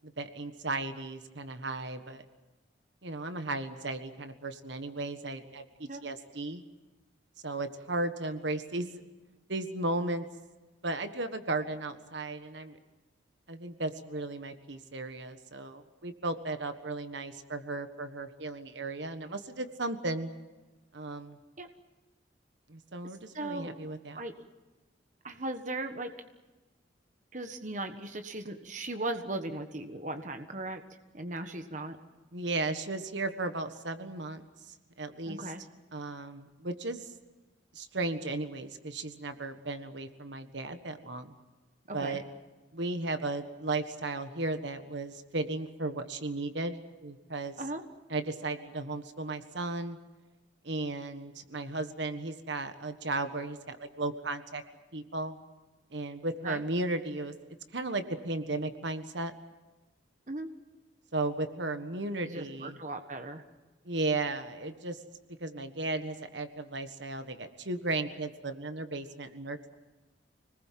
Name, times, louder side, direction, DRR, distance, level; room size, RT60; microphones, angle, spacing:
voice 1, 0.0-2.2 3.0-6.6 7.4-9.0 9.5-10.2 10.8-12.8 13.5-20.3 20.9-21.4 22.7-24.2 32.3-35.4 35.9-37.1 37.7-41.3 41.9-42.2 42.7-47.6 48.1-50.0 50.6-54.6 54.9-55.4 55.9-57.3 57.7-59.3 61.1-62.8 63.8-65.0 65.4-69.7, right 2 dB, 70° right, 8 dB, 1.5 m, -35 dB
voice 2, 23.3-23.8 24.1-24.3 25.2-26.1 27.3-30.8 31.1-32.0 35.2-35.6 41.9-42.2 47.6-47.8 56.4-56.6 60.3-60.5 62.3-63.4, right 2 dB, 40° right, 6 dB, 1.4 m, -37 dB
26.0 x 20.0 x 7.6 m, 1.2 s
head